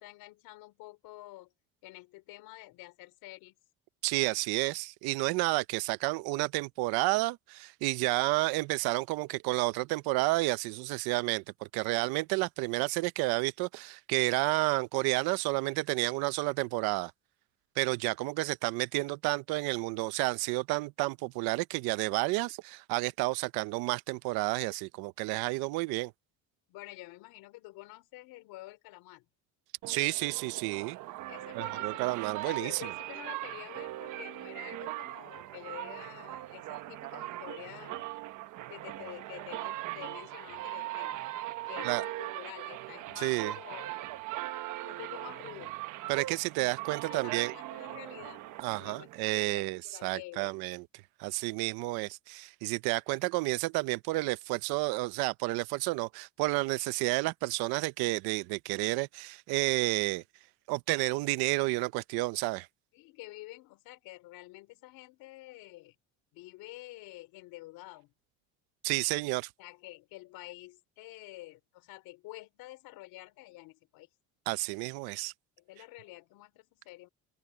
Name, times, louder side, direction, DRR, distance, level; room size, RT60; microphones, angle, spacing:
voice 1, 0.0-1.5 1.8-3.6 26.7-29.2 31.3-32.2 32.4-38.1 38.7-41.2 41.7-44.0 44.8-45.8 47.0-48.4 48.7-50.5 62.9-66.0 66.3-68.1 69.6-74.1 75.6-77.1, left 19 dB, 75° left, 4.3 m, -48 dB
voice 2, 4.0-11.4 11.7-17.1 17.8-26.1 29.8-31.0 31.6-32.8 41.8-42.0 43.2-43.5 46.1-47.5 48.6-50.8 51.2-60.2 60.7-62.7 68.8-69.5 74.5-75.3, right 21 dB, 90° right, 0.8 m, -31 dB
sound 1, 29.8-49.2, right 16 dB, 55° right, 1.1 m, -40 dB
open air
cardioid pair, 180°, 36 cm